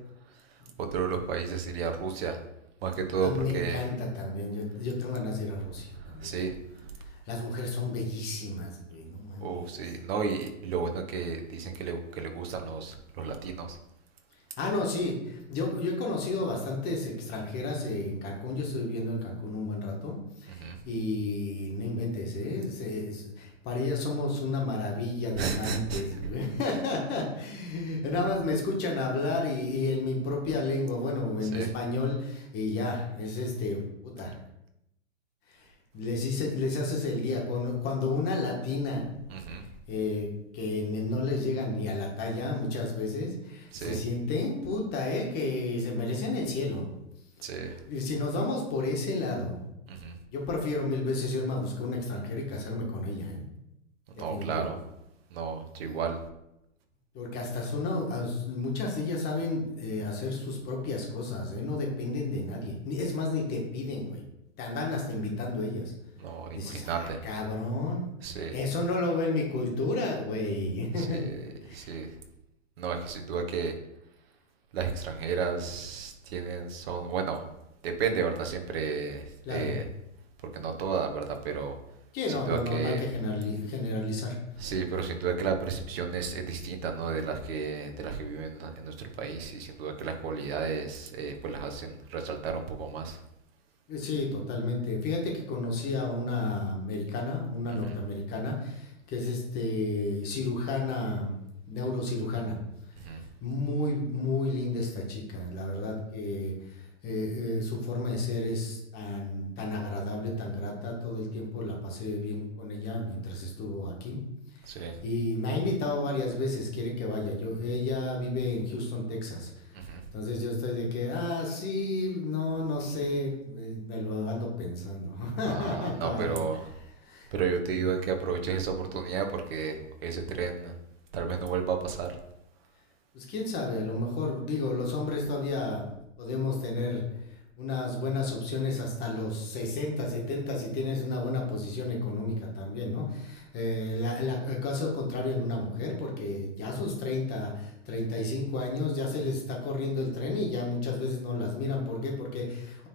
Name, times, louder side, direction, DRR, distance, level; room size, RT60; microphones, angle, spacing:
voice 1, 0.8-2.4 2.8-3.8 5.9-6.5 6.8-6.9 9.4-13.8 20.5-20.8 25.4-26.0 31.5-31.7 39.3-39.6 43.7-44.0 47.4-47.7 49.9-50.2 54.2-54.8 55.3-56.2 66.2-67.2 68.2-68.5 71.0-72.2 72.8-73.7 74.7-77.4 77.8-79.8 80.5-81.8 82.5-83.0 84.6-93.2 97.7-98.0 103.0-103.2 114.7-115.0 119.7-120.0 125.5-126.7 127.3-130.7 131.1-132.2, right 5 dB, 50° right, 4 dB, 1.3 m, -33 dB
voice 2, 3.2-6.3 7.0-9.7 14.6-34.3 35.5-35.6 35.9-39.1 39.9-46.9 47.6-49.7 50.3-53.4 54.2-54.7 57.1-64.2 64.6-65.9 66.5-68.1 68.3-71.3 71.6-72.0 79.4-79.8 82.1-84.4 93.9-101.4 101.7-102.6 103.4-114.2 114.6-119.5 119.8-126.4 127.0-127.3 127.8-128.0 133.1-135.9 136.2-137.0 137.6-152.9, left 2 dB, 25° left, 0 dB, 1.7 m, -31 dB
9.1 x 3.9 x 4.0 m, 0.84 s
hypercardioid pair, 140°, 38 cm